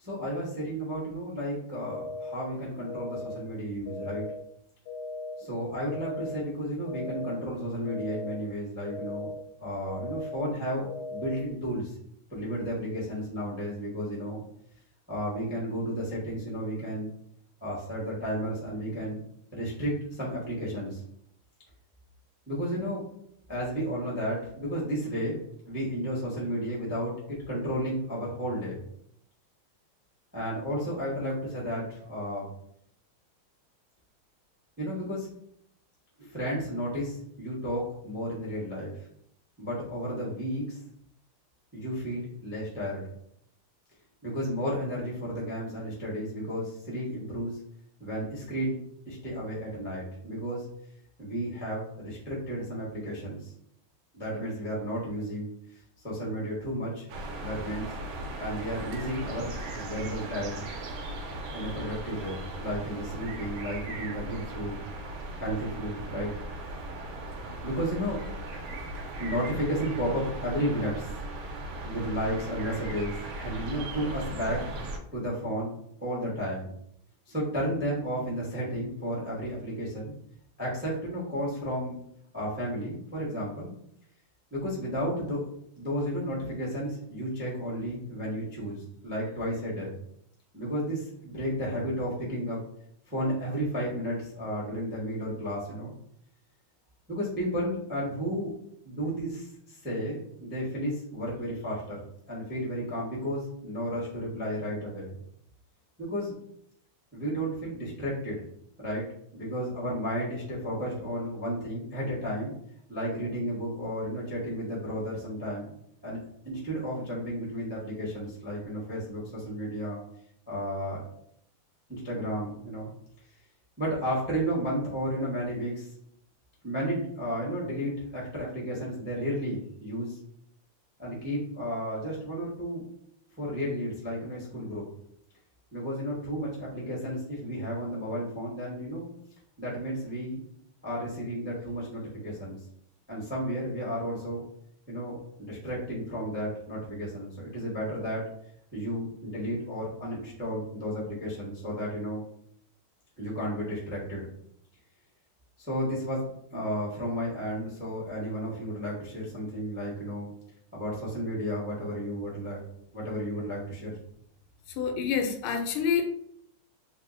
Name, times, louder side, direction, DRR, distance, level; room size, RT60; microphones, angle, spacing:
voice 1, 0.0-4.3 5.4-9.3 9.6-10.8 11.1-11.9 12.3-14.4 15.1-17.1 17.6-19.2 19.5-21.0 22.5-23.0 23.5-25.4 25.7-28.8 30.3-32.5 34.8-35.3 36.2-38.9 39.6-40.8 41.7-43.1 44.2-47.6 48.0-48.8 49.1-50.7 51.2-53.5 54.1-55.5 56.0-57.1 57.4-60.7 61.5-64.8 65.4-66.3 67.6-68.2 69.2-71.2 71.8-74.7 75.1-75.7 76.0-76.7 77.3-80.1 80.6-82.0 82.3-83.7 84.5-85.4 85.8-89.9 90.5-92.6 93.1-95.9 97.1-98.5 98.8-105.2 106.0-106.4 107.1-108.4 108.8-109.1 109.3-112.5 112.9-115.7 116.0-116.2 116.4-120.0 120.5-121.0 121.9-122.9 123.8-125.9 126.6-130.2 131.0-132.8 133.4-134.9 135.7-139.1 139.6-140.4 140.8-142.7 143.1-144.4 144.9-148.2 148.7-152.2 153.2-154.3 155.6-160.3 160.7-162.6 162.9-164.0, equal, 15° right, -6 dB, 0.3 m, -33 dB
sound 1, 1.9-2.4 2.9-3.4 3.9-4.4 4.9-5.4 5.9-6.4 6.9-7.4 7.9-8.4 8.9-9.4 9.9-10.4 10.9-11.4, left 3 dB, 70° left, 0.9 m, -37 dB
sound 2, 57.1-75.0, right 1 dB, 80° right, 1.4 m, -38 dB
voice 2, 164.8-166.0, left 6 dB, 90° left, 5 dB, 1.5 m, -27 dB
3.5 x 2.0 x 3.7 m, 0.69 s
omnidirectional pair, 2.3 m